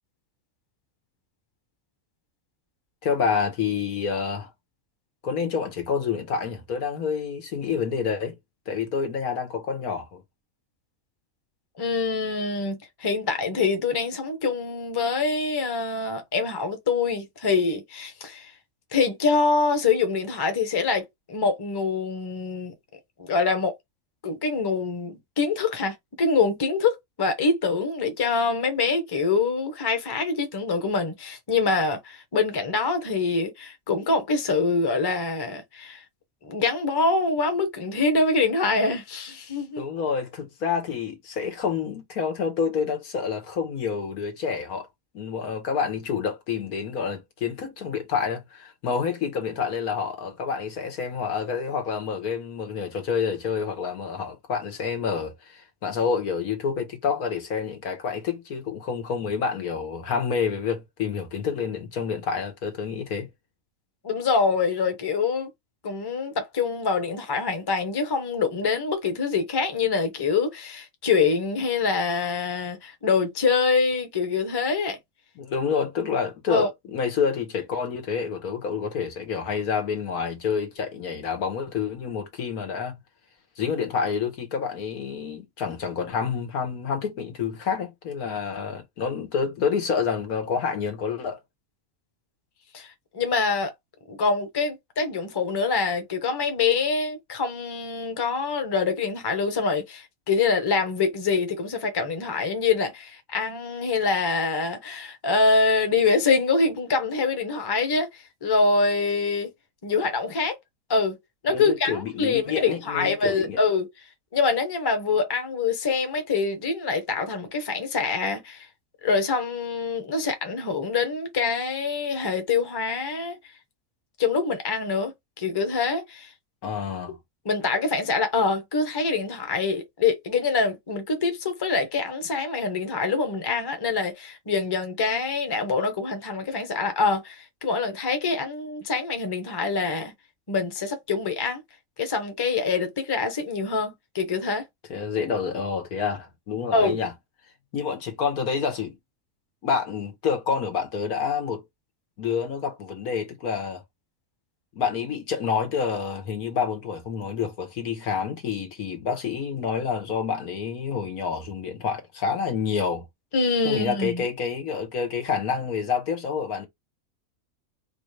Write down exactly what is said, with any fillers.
Theo bà thì ờ, có nên cho bọn trẻ con dùng điện thoại nhỉ? Tôi đang hơi suy nghĩ vấn đề đấy. Tại vì tôi nhà đang có con nhỏ. Ừm, hiện tại thì tôi đang sống chung với ờ, em họ của tôi thì thì cho sử dụng điện thoại thì sẽ là một nguồn, gọi là một cái nguồn kiến thức hả? Cái nguồn kiến thức và ý tưởng để cho mấy bé kiểu khai phá cái trí tưởng tượng của mình. Nhưng mà bên cạnh đó thì cũng có một cái sự gọi là gắn bó quá mức cần thiết đối với cái điện thoại à. Đúng rồi, thực ra thì sẽ không theo theo tôi tôi đang sợ là không nhiều đứa trẻ họ bọn- các bạn ấy chủ động tìm đến gọi là kiến thức trong điện thoại đâu. Mà hầu hết khi cầm điện thoại lên là họ các bạn ấy sẽ xem hoặc ờ, hoặc là mở game mở nửa trò chơi để chơi hoặc là mở họ các bạn sẽ mở mạng xã hội kiểu YouTube hay TikTok ra để xem những cái các bạn ấy thích chứ cũng không không mấy bạn kiểu ham mê với việc tìm hiểu kiến thức lên điện- trong điện thoại đâu. Tớ tớ nghĩ thế. Đúng rồi, rồi kiểu cũng tập trung vào điện thoại hoàn toàn chứ không đụng đến bất kỳ thứ gì khác như là kiểu truyện hay là đồ chơi kiểu kiểu thế. Đúng rồi, tức là, tức là Ờ, ngày xưa thì trẻ con như thế hệ của tớ cậu có thể sẽ kiểu hay ra bên ngoài chơi chạy nhảy đá bóng các thứ nhưng một khi mà đã dính vào điện thoại thì đôi khi các bạn ấy chẳng chẳng còn ham ham ham thích những thứ khác ấy. Thế là nó tớ tớ thì sợ rằng nó có hại nhiều hơn có lợi. nhưng mà còn một cái tác dụng phụ nữa là kiểu có mấy bé không có rời được cái điện thoại luôn, xong rồi kiểu như là làm việc gì thì cũng sẽ phải cầm điện thoại, giống như là ăn hay là ờ, đi vệ sinh có khi cũng cầm theo cái điện thoại chứ, rồi nhiều hoạt động khác. Ừ, nó Giống cứ như gắn kiểu bị liền bị với cái nghiện điện ấy, nghe thoại. như Và kiểu bị nghiện. ừ, nhưng mà nếu như mà vừa ăn vừa xem ấy thì riết lại tạo thành một cái phản xạ, rồi xong nó sẽ ảnh hưởng đến cái hệ tiêu hóa trong lúc mình ăn nữa, kiểu kiểu thế. Ờ, Mình tạo cái phản xạ là ờ cứ thấy cái điện thoại đi, kiểu như là mình cứ tiếp xúc với lại cái ánh sáng màn hình điện thoại lúc mà mình ăn á, nên là dần dần cái não bộ nó cũng hình thành một cái phản xạ là ờ cứ mỗi lần thấy cái ánh sáng màn hình điện thoại là mình sẽ sắp chuẩn bị ăn, cái xong cái dạ dày được tiết ra axit nhiều hơn, kiểu kiểu thế. thế dễ đầu Ồ thế à, đúng rồi ấy Ừ. nhỉ. Như bọn trẻ con tớ thấy giả sử bạn tức là con của bạn tớ đã một đứa nó gặp một vấn đề, tức là bạn ấy bị chậm nói từ hình như ba bốn tuổi không nói được, và khi đi khám thì thì bác sĩ nói là do bạn ấy hồi nhỏ dùng điện thoại khá là nhiều. Không nghĩ là cái Ừm. cái cái cái cái, cái khả năng về giao tiếp xã hội của bạn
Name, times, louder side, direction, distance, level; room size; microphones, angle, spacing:
voice 1, 3.0-4.5 5.2-8.4 8.7-10.2 39.8-44.9 45.1-63.3 75.4-83.0 83.6-91.4 111.5-113.6 126.6-127.2 144.9-147.1 147.7-149.0 149.6-151.6 152.2-153.8 154.7-163.1 163.6-166.7, left 6 dB, 90° left, 1.6 m, -28 dB
voice 2, 11.8-18.5 18.9-22.7 23.2-23.8 24.2-36.0 36.4-39.8 64.0-65.5 65.8-75.0 76.5-76.7 92.7-92.9 93.1-93.7 94.1-109.5 109.8-110.6 110.9-111.2 111.4-113.9 114.3-118.7 119.0-123.4 124.2-125.1 125.4-126.3 127.4-140.1 140.5-141.6 142.0-144.6 146.7-147.0 163.3-164.2, left 4 dB, 20° left, 0.7 m, -25 dB
4.4 x 2.7 x 3.2 m
omnidirectional pair, 1.5 m